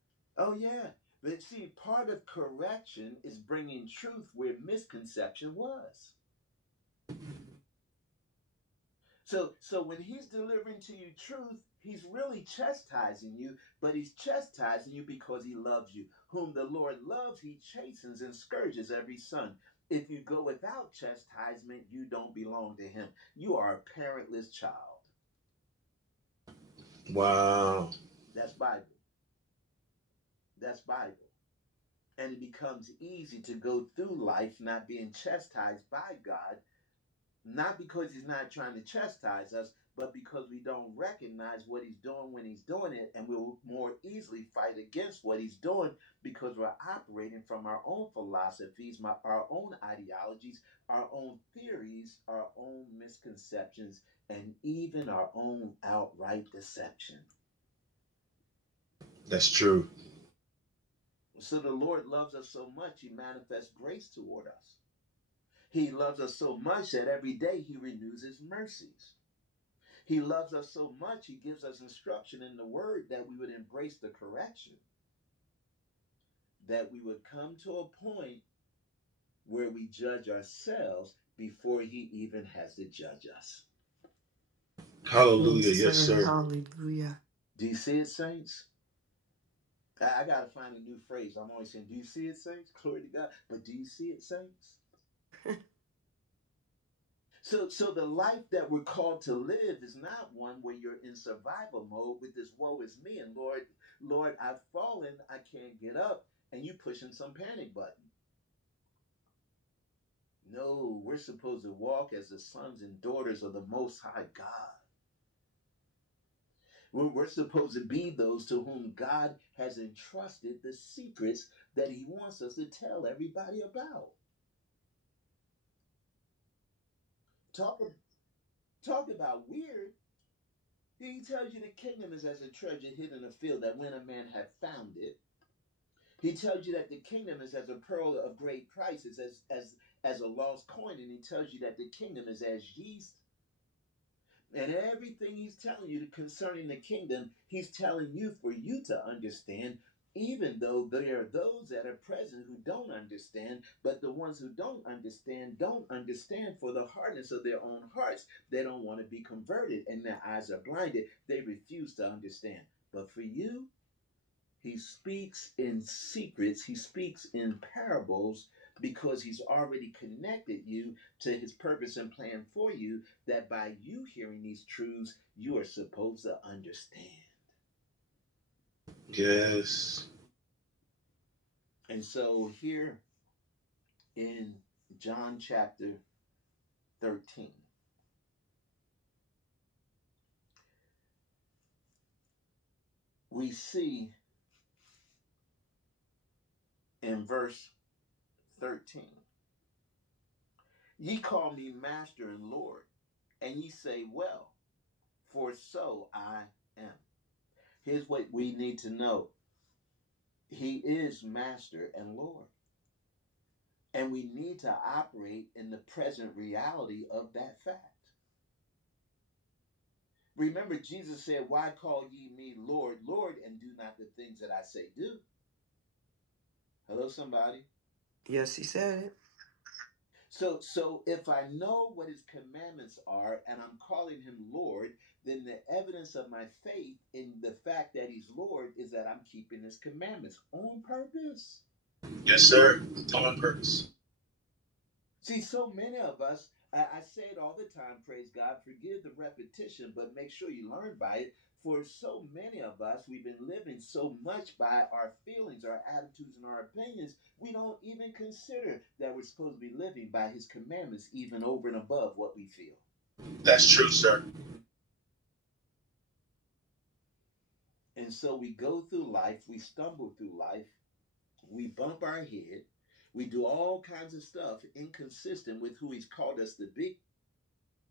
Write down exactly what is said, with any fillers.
Oh, yeah. But see, part of correction is bringing truth where misconception was. So, so when he's delivering to you truth, he's really chastising you, but he's chastising you because he loves you. Whom the Lord loves, he chastens and scourges every son. If you go without chastisement, you don't belong to him. You are a parentless child. Wow. That's Bible. That's Bible. And it becomes easy to go through life not being chastised by God, not because he's not trying to chastise us, but because we don't recognize what he's doing when he's doing it, and we'll more easily fight against what he's doing because we're operating from our own philosophies, my, our own ideologies, our own theories, our own misconceptions, and even our own outright deception. That's true. So the Lord loves us so much, he manifests grace toward us. He loves us so much that every day he renews his mercies. He loves us so much, he gives us instruction in the word that we would embrace the correction, that we would come to a point where we judge ourselves before he even has to judge us. Hallelujah. Yes, yes sir. Hallelujah. Do you see it, saints? I, I got to find a new phrase. I'm always saying, do you see it, saints? Glory to God. But do you see it, saints? So, so the life that we're called to live is not one where you're in survival mode with this woe is me and Lord, Lord, I've fallen, I can't get up, and you pushing some panic button. No, we're supposed to walk as the sons and daughters of the Most High God. We're, we're supposed to be those to whom God has entrusted the secrets that he wants us to tell everybody about. Talk, talk about weird. He tells you the kingdom is as a treasure hid in a field, that when a man had found it. He tells you that the kingdom is as a pearl of great prices, as, as, as a lost coin. And he tells you that the kingdom is as yeast. And everything he's telling you concerning the kingdom, he's telling you for you to understand, even though there are those that are present who don't understand, but the ones who don't understand don't understand for the hardness of their own hearts. They don't want to be converted, and their eyes are blinded. They refuse to understand. But for you, he speaks in secrets. He speaks in parables because he's already connected you to his purpose and plan for you, that by you hearing these truths, you are supposed to understand. Yes. And so here in John chapter thirteen, we see in verse thirteen, ye call me master and Lord, and ye say, well, for so I am. Here's what we need to know. He is master and Lord. And we need to operate in the present reality of that fact. Remember, Jesus said, why call ye me Lord, Lord, and do not the things that I say do? Hello, somebody? Yes, he said it. So, so if I know what his commandments are and I'm calling him Lord, then the evidence of my faith in the fact that he's Lord is that I'm keeping his commandments on purpose. Yes, sir. On purpose. See, so many of us, I, I say it all the time, praise God, forgive the repetition, but make sure you learn by it. For so many of us, we've been living so much by our feelings, our attitudes, and our opinions, we don't even consider that we're supposed to be living by his commandments, even over and above what we feel. That's true, sir. And so we go through life, we stumble through life, we bump our head, we do all kinds of stuff inconsistent with who he's called us to be.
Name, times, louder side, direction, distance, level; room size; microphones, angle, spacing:
voice 1, 0.4-0.9 1.2-6.1 9.3-11.6 11.8-16.0 16.3-19.5 19.9-25.0 28.3-28.8 30.6-31.1 32.2-36.6 37.4-39.7 40.0-45.9 46.2-50.6 50.9-54.0 54.3-57.2 61.3-64.5 65.7-69.1 69.9-74.8 76.6-78.4 79.5-81.1 81.4-83.6 87.6-88.6 90.0-94.5 97.4-106.2 106.5-108.1 110.5-114.8 116.7-124.1 127.5-127.9 128.8-129.9 131.0-135.1 136.2-139.7 140.0-143.1 144.5-149.7 150.1-162.6 162.9-163.6 164.6-173.0 173.3-177.2 181.9-183.0 184.2-184.6 184.9-186.0 187.0-187.5 193.3-194.1 197.0-197.7 198.6-199.1 201.0-202.8 203.4-204.4 205.3-206.5 206.8-207.0 207.9-209.2 210.5-212.4 213.9-217.8 220.4-225.2 226.9-227.6 230.3-234.9 235.2-241.6 245.2-246.5 246.7-251.3 251.6-257.1 257.4-262.7 268.0-270.6 271.5-272.6 273.1-276.9, left 1 dB, 60° left, 0.7 m, -37 dB
voice 2, 27.1-27.9 59.3-59.8 85.0-86.3 179.1-180.0 242.0-243.9 263.2-264.6, right 3 dB, 15° right, 0.5 m, -24 dB
voice 3, 85.4-87.2 95.4-95.6 228.3-229.1 229.7-229.9, right 4 dB, 75° right, 0.4 m, -32 dB
2.3 x 2.2 x 3.4 m
head